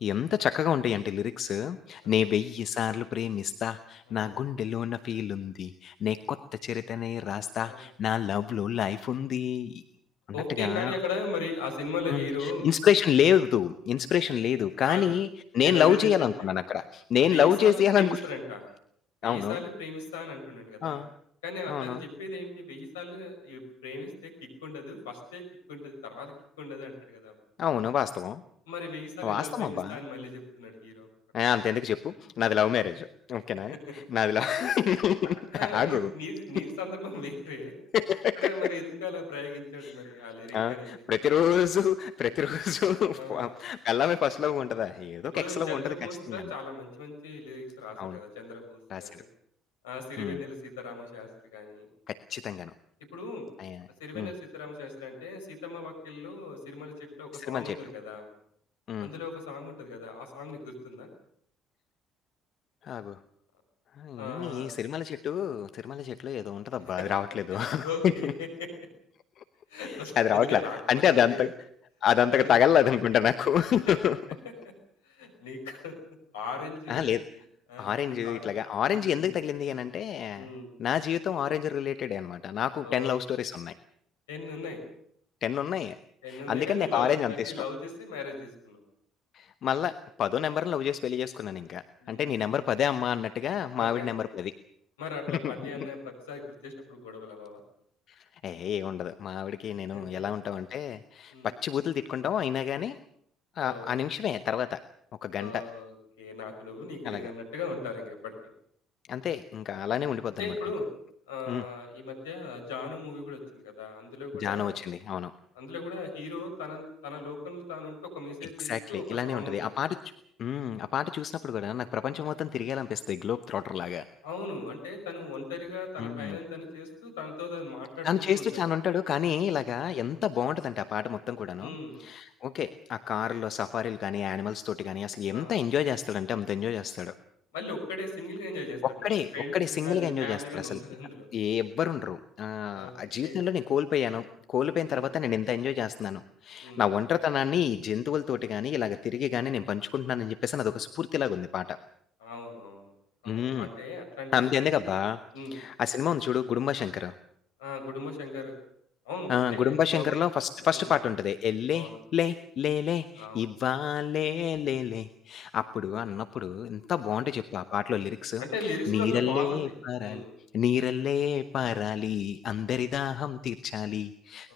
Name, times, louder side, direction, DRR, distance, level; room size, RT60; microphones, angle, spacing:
voice 1, 0.0-9.8 10.6-10.9 12.1-15.3 15.5-18.2 19.2-19.6 20.8-21.1 21.7-22.0 27.6-28.4 29.2-30.0 31.3-36.1 37.9-38.5 39.8-39.9 40.5-45.8 46.3-46.4 48.0-48.2 48.9-49.1 50.2-50.4 52.1-52.7 53.6-53.8 54.1-54.3 57.3-57.8 58.9-59.1 62.8-63.2 64.0-67.9 68.2-68.3 69.8-70.6 70.9-71.5 72.0-74.2 76.9-77.2 77.8-80.5 80.8-83.7 85.4-85.9 86.3-87.6 89.3-89.9 90.2-94.5 95.3-95.5 98.1-103.0 103.6-104.8 105.2-105.6 107.0-107.3 109.1-110.5 111.5-111.6 114.4-115.3 118.6-120.0 120.4-124.0 126.0-126.4 128.0-137.1 138.8-140.8 141.3-151.8 153.2-153.7 154.3-155.2 155.5-157.1 159.3-168.4 168.9-170.2 170.5-174.5, left 9 dB, 55° left, 12 dB, 0.9 m, -28 dB
voice 2, 10.3-12.7 14.9-15.2 15.6-16.5 17.3-18.6 19.2-21.0 21.4-24.3 24.6-25.4 25.7-27.4 28.7-31.1 34.6-34.7 35.5-37.7 38.4-41.0 43.2-43.5 45.3-49.3 49.8-51.8 53.1-53.5 54.0-58.3 59.0-61.1 64.2-64.8 67.0-67.1 67.8-68.7 69.7-70.8 71.1-71.5 72.3-72.5 73.9-74.0 75.0-75.9 76.3-77.1 77.7-78.5 79.2-79.3 80.3-80.7 82.8-83.2 84.3-84.8 86.2-88.8 92.0-92.6 93.8-94.3 95.0-97.6 99.9-100.0 101.3-101.5 103.6-103.9 105.4-108.3 110.4-110.8 111.3-114.8 115.6-119.6 122.1-122.3 124.2-128.6 131.6-132.1 135.3-135.6 137.5-141.3 142.7-142.9 143.2-143.3 144.9-145.1 146.6-146.8 152.2-152.9 153.2-154.3 154.7-154.8 155.3-155.6 157.6-158.5 159.1-160.1 160.7-160.9 161.7-162.0 163.2-163.5 167.0-167.3 168.4-170.3 174.4-174.5, left 4 dB, 80° left, 3 dB, 5.5 m, -38 dB
23.0 x 20.5 x 6.7 m, 0.67 s
hypercardioid pair, 50°, 0 cm